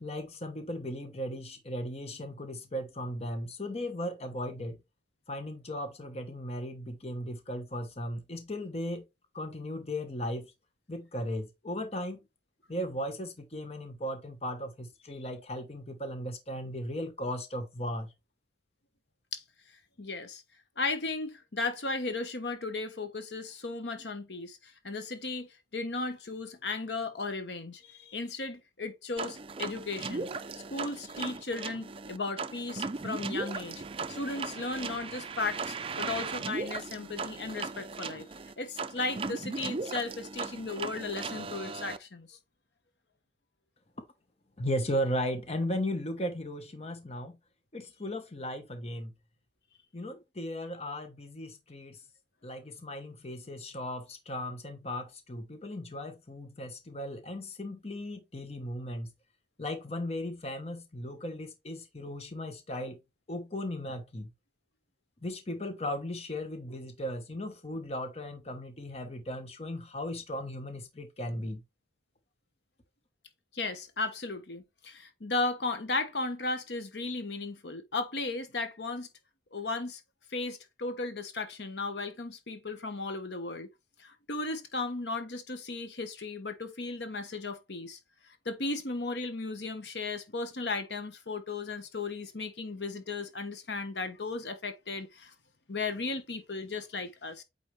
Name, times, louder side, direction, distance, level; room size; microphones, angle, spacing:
voice 1, 0.0-4.8 5.3-9.0 9.3-10.5 10.9-12.2 12.7-18.1 44.6-47.4 47.7-49.1 49.9-52.0 52.4-59.1 59.6-63.0 63.3-64.3 65.2-71.6, equal, 35° left, 1.1 m, -36 dB
voice 2, 20.0-20.4 20.8-30.3 30.7-33.8 34.1-38.3 38.6-42.4 73.5-79.1 79.5-80.0 80.3-83.7 84.0-88.0 88.4-95.3 95.7-97.4, left 3 dB, 80° left, 1.2 m, -35 dB
sound 1, 29.2-42.0, right 4 dB, 30° right, 0.5 m, -37 dB
8.7 x 4.0 x 3.2 m
head